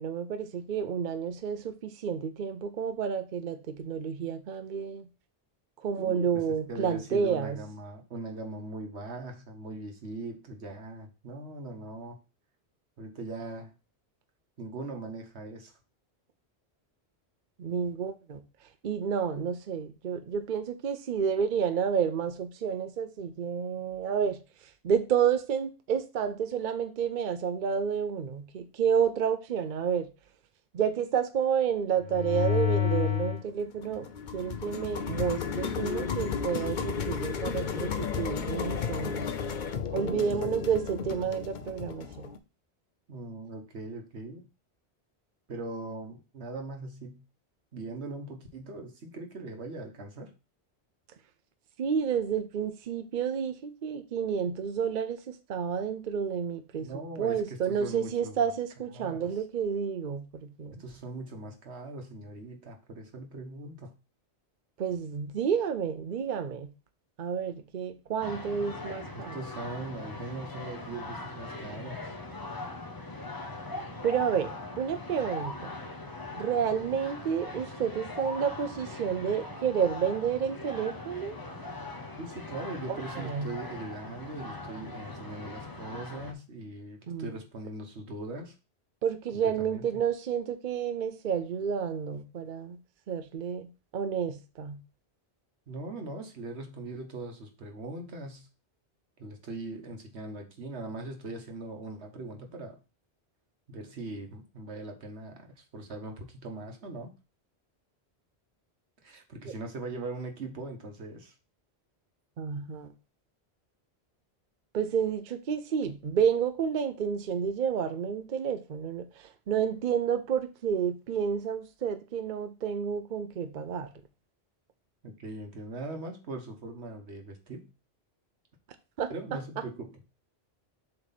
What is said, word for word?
No me parece que un año sea suficiente tiempo como para que la tecnología cambie como Pues es lo que debe haber sido una planteas. gama, una gama muy baja, muy viejito, ya. No, no, no. Ahorita ya ninguno maneja eso. Ninguno. Y no, no sé, yo, yo pienso que sí deberían haber más opciones, así que, a ver, de todo este estante solamente me has hablado de uno. ¿Qué, qué otra opción? A ver, ya que estás como en la tarea de venderme un teléfono, quiero que me muestres uno que pueda servirme para el futuro de mis años. Olvidémonos de este tema de la programación. Mm, ok, ok. Pero nada más así, viéndolo un poquito, ¿sí cree que le vaya a alcanzar? Sí, desde el principio dije que quinientos dólares estaba dentro de mi No, es que presupuesto. estos No son sé si mucho estás más escuchando lo caros. que digo, porque, Estos son mucho más caros, señorita, por eso le pregunto. pues dígame, dígame. A ver, ¿qué, cuánto es más Estos caro? son al menos unos diez veces más caros. Pero a ver, una pregunta. ¿Realmente usted está en la posición de querer vender el teléfono? Sí, sí, claro, yo por eso le estoy Ok. ayudando y le estoy enseñando las cosas y le estoy Mm, respondiendo sus dudas Porque realmente completamente. no siento que me esté ayudando, para serle honesta. No, no, no, si le he respondido todas sus preguntas, le estoy enseñando aquí, nada más estoy haciendo una pregunta para ver si vale la pena esforzarme un poquito más o no. Porque si no se va a llevar un equipo, entonces, Ajá. Pues he dicho que sí, vengo con la intención de llevarme un teléfono. No, no entiendo por qué piensa usted que no tengo con qué pagarlo. ok, entiendo nada más por su forma de vestir, pero no se preocupe.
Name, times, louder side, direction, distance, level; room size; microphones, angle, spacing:
voice 1, 0.0-5.1 5.8-7.6 17.6-18.4 18.8-24.4 24.8-30.1 30.7-34.1 34.3-39.2 39.9-42.3 51.8-55.2 55.5-56.9 57.2-60.7 64.8-66.7 67.2-69.4 74.0-75.7 76.3-81.4 82.9-83.5 87.1-87.3 89.0-92.8 93.1-94.8 109.4-109.5 112.4-112.9 114.7-119.1 119.5-123.9 129.0-129.1, right 7 dB, 55° right, 0.7 m, -30 dB
voice 2, 6.0-12.2 13.0-13.7 14.6-15.7 40.1-40.5 43.1-44.5 45.5-47.2 47.7-50.3 56.8-58.5 58.9-59.4 60.7-63.9 69.1-72.1 82.2-88.5 89.3-90.0 95.7-98.5 99.2-102.8 103.7-107.1 109.0-111.3 125.0-127.7 129.1-130.0, right 2 dB, 85° right, 1.5 m, -40 dB
sound 1, 32.0-33.4 33.8-42.4, left 7 dB, 55° left, 0.7 m, -32 dB
sound 2, 68.2-86.3, left 2 dB, 20° left, 0.8 m, -41 dB
7.2 x 3.3 x 4.1 m
omnidirectional pair, 1.1 m